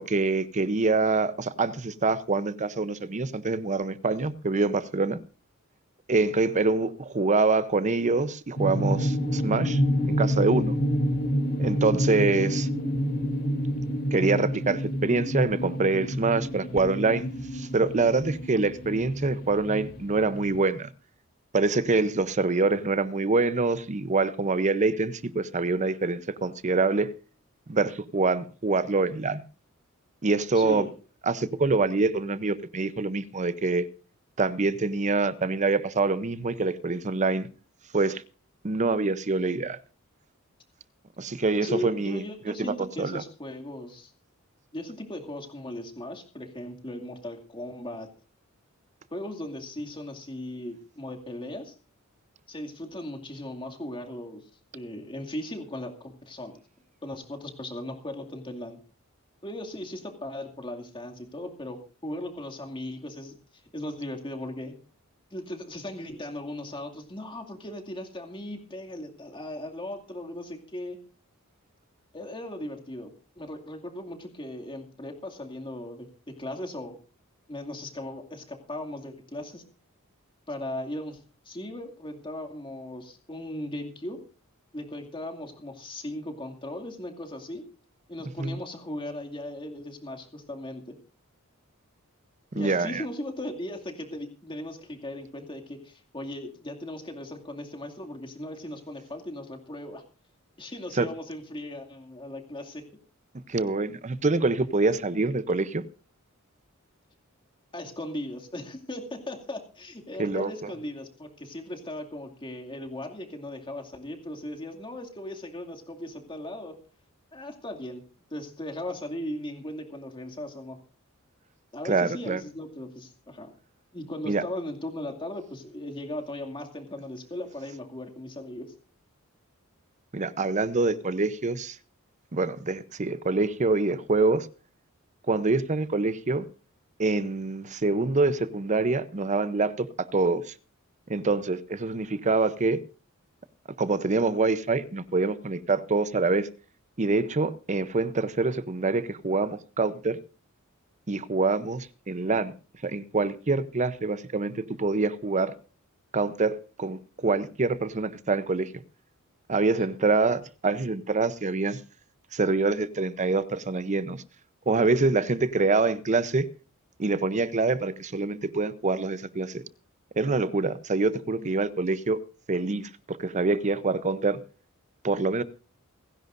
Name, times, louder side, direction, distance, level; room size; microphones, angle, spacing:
voice 1, 0.0-5.2 6.1-10.8 11.6-12.7 14.1-17.2 17.5-20.9 21.5-27.1 27.7-29.4 30.2-30.9 31.2-33.9 34.4-37.5 37.9-38.2 38.6-39.8 41.2-42.2 42.6-43.2 88.4-88.6 92.5-93.0 100.9-101.1 103.5-105.8 110.2-110.5 121.9-122.4 124.3-124.4 130.1-131.8 132.3-134.5 135.3-136.4 137.0-140.5 141.1-142.8 143.8-146.5 147.0-150.2 151.1-152.5 152.8-155.5 156.1-158.7 159.5-161.8 162.3-164.2 164.7-166.5 167.0-169.6 170.2-172.2 172.5-174.4 175.0-175.4, right 3 dB, 35° right, 0.7 m, -25 dB
sound 1, 8.6-20.6, equal, 45° left, 2.9 m, -28 dB
voice 2, 30.5-30.9 41.6-44.1 44.7-48.1 49.1-51.7 52.5-54.5 54.7-56.6 57.0-58.8 59.4-63.4 63.7-64.7 65.3-71.0 72.1-77.0 77.5-79.6 80.5-84.2 84.7-87.7 88.1-91.0 92.5-100.0 100.6-102.8 107.7-116.8 117.3-118.0 118.3-120.8 121.7-123.5 123.9-128.7 171.4-171.5, left 1 dB, 25° left, 2.3 m, -37 dB
28.5 x 10.5 x 2.6 m
head